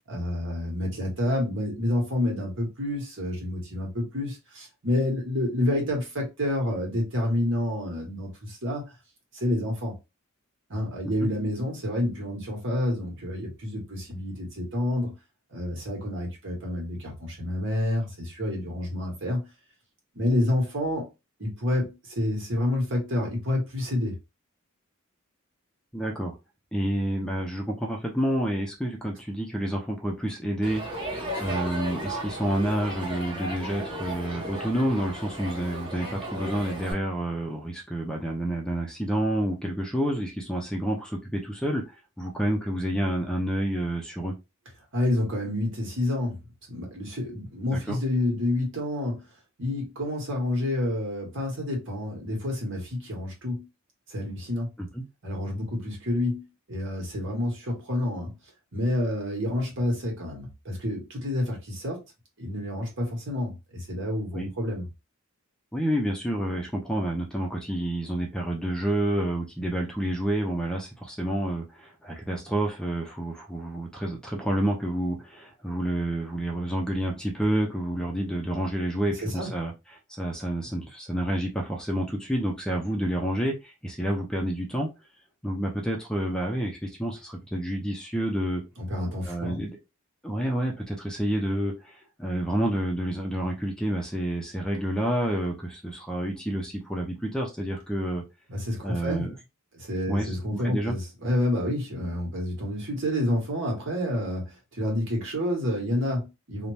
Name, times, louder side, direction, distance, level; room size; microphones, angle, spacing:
voice 1, 0.1-8.8 9.3-9.9 10.7-15.1 15.5-19.5 20.1-21.1 21.4-24.2 44.9-46.4 46.7-49.3 49.6-53.7 54.1-54.7 55.2-56.4 56.7-58.3 58.7-62.0 62.4-64.9 79.2-79.5 88.8-89.6 98.5-99.3 99.7-106.7, left 1 dB, 60° right, 1.3 m, -29 dB
voice 2, 25.9-26.3 26.7-41.8 42.2-44.3 47.7-48.0 54.8-55.0 64.3-64.5 65.7-79.7 80.2-84.9 85.4-88.6 89.3-89.7 90.2-98.2 98.8-99.3 100.1-100.9, right 1 dB, 5° left, 0.5 m, -29 dB
Crowd, 30.6-36.9, right 1 dB, 25° right, 0.9 m, -35 dB
2.6 x 2.1 x 3.1 m
head